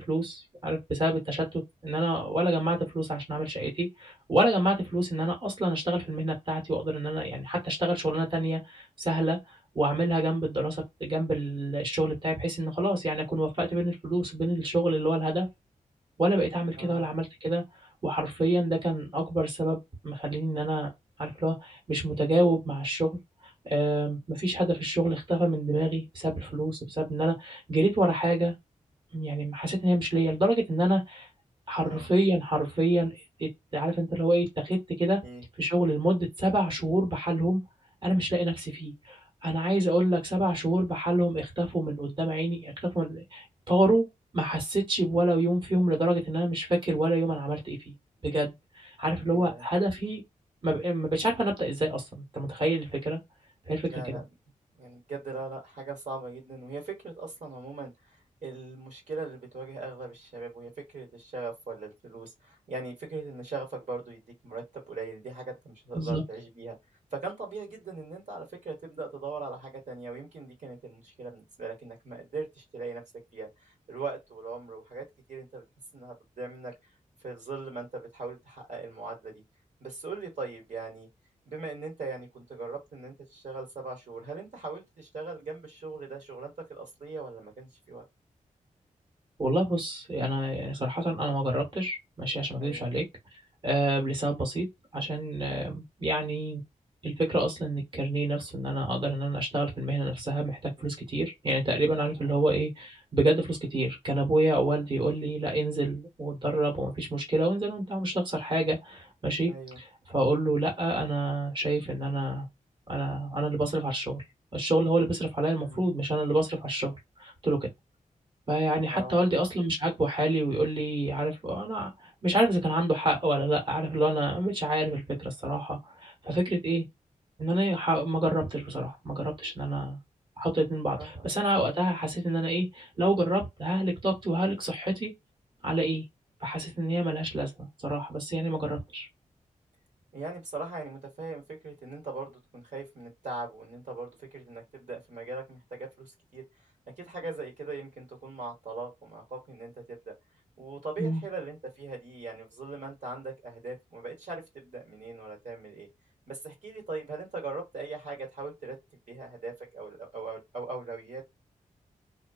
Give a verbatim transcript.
فلوس عارف بسبب التشتُّت إن أنا ولا جمّعت فلوس عشان أعمل شقتي، ولا جمّعت فلوس إن أنا أصلًا أشتغل في المهنة بتاعتي وأقدر إن أنا يعني حتى أشتغل شُغلانة تانية سهلة وأعملها جنب الدراسة جنب ال الشغل بتاعي، بحيث إن خلاص يعني أكون وفّقت بين الفلوس وبين الشغل اللي هو الهدف، ولا بقيت أعمل كده ولا آه. عملت كده، وحرفيًا ده كان أكبر سبب مخلّيني إن أنا عارف اللي هو مش متجاوب مع الشغل، آآ ما فيش هدف الشغل اختفى من دماغي بسبب الفلوس، وبسبب إن أنا جريت ورا حاجة يعني م حسيت إن هي مش ليّا، لدرجة إن أنا آه. حرفيًا، حرفيًا ات عارف أنت اللي هو إيه، اتّاخدت كده إمم. في شغل لمدة سبع شهور بحالهم، أنا مش لاقي نفسي فيه. أنا عايز أقول لك سبع شهور بحالهم اختفوا من قدّام عيني، اختفوا من طاروا، ما حسيتش بولا يوم فيهم لدرجة إن أنا مش فاكر ولا يوم أنا عملت إيه فيه، بجد. عارف اللي هو ياه! هدفي ما ب ما بقيتش عارف أنا أبدأ إزاي أصلًا، أنت متخيّل الفكرة؟ فهي الفكرة لا، كده. لأ، يعني بجد لا، لأ، حاجة صعبة جدًا، وهي فكرة أصلًا عمومًا المشكلة اللي بتواجه أغلب الشباب وهي فكرة الشغف والّا الفلوس، يعني فكرة إن شغفك برضه يدّيك مرتب قليل دي حاجة أنت مش هتقدر بالضبط. تعيش بيها، فكان طبيعي جدًا إن أنت على فكرة تبدأ تدوّر على حاجة تانية، ويمكن دي كانت المشكلة بالنسبة لك إنك ما قدرتش تلاقي نفسك فيها، الوقت والعمر وحاجات كتير أنت بتحس إنها بتضيع منك في ظل ما أنت بتحاول تحقق المعادلة دي. بس قُل لي طيب يعني بما إن أنت يعني كنت جرّبت إن أنت تشتغل سبع شهور، هل أنت حاولت تشتغل جنب الشغل ده شغلانتك الأصلية والّا ما كانش في وقت؟ والله بُص، أنا يعني صراحةً أنا ما جرّبتش ماشي، عشان ما أكدبش أيوه. عليك، آآ لسبب بسيط، عشان آه، يعني الفكرة أصلًا إن الكارنيه نَفْسه إن أنا أقدر إن أنا أشتغل في المهنة نَفْسها محتاج فلوس كتير، يعني تقريبًا عارف اللي هو آه. إيه، بجد فلوس كتير. كان أبويا أو والدي يقول لي: "لأ انزل واتدرّب وما فيش مشكلة وانزل وبتاع ومش هتخسر حاجة." ماشي، أيوه. فأقول له: "لأ، أنا شايف إن أنا أنا أنا اللي باصرف على الشغل، الشغل هو اللي بيصرف عليّا المفروض مش أنا اللي باصرف على الشغل." قُلت له كده. فيعني حتى آه. والدي أصلًا مش عاجبه حالي ويقول لي عارف أنا مش عارف إذا كان عنده حق والّا لأ، عارف اللي هو أنا مش عارف الفكرة الصراحة، ففكرة إيه، إن أنا ح ما جرّبتش بصراحة، ما جرّبتش إن أنا أحُط الاتنين ببعض، بس أنا فاهمك. وقتها حسيت إن أنا إيه، لو جرّبت هاهلِك طاقتي وهاهلِك صحتي على إيه، فحسيت إن هي ما لهاش لازمة بصراحة، بس يعني ما جرّبتش. يعني بصراحة يعني متفهم فكرة إن أنت برضه تكون خايف من التعب وإن أنت برضه فكرة إنك تبدأ في مجالك محتاجة فلوس كتير أكيد حاجة زي كده يمكن تكون معطلاك ومعاقاك إن أنت تبدأ وطبيعي إمم. الحيرة اللي أنت فيها دي يعني في ظل ما أنت عندك أهداف وما بقتش عارف تبدأ منين ولا تعمل إيه بس احكي لي طيب هل أنت جربت أي حاجة تحاول ترتب بيها أهدافك أو أو أو, أو أولويات؟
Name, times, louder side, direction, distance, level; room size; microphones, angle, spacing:
voice 1, 0.0-15.5 16.2-17.6 18.0-19.8 20.0-20.9 21.2-23.2 23.6-28.5 29.1-31.3 31.7-35.2 35.6-37.6 38.0-44.1 44.3-47.9 48.2-50.2 50.6-53.2 53.7-54.2 65.9-66.2 89.4-93.0 93.6-94.7 94.9-96.6 97.0-112.5 112.9-114.2 114.5-116.9 117.2-117.7 118.5-126.8 127.4-130.0 130.4-135.1 135.6-136.0 136.4-139.1 151.0-151.2, right 1 dB, 35° right, 1.0 m, -28 dB
voice 2, 49.3-49.6 53.9-54.2 54.8-66.8 67.1-73.0 73.3-75.6 75.9-76.7 77.2-79.4 79.8-81.1 81.5-88.0 92.6-92.9 102.1-102.5 109.5-109.8 115.5-115.9 118.9-119.3 131.0-131.3 140.1-146.4 147.0-149.7 150.1-150.2 150.6-155.9 156.3-158.8 159.1-161.2, right 3 dB, 65° right, 1.1 m, -40 dB
2.6 x 2.2 x 2.2 m
wide cardioid pair, 120°, 14 cm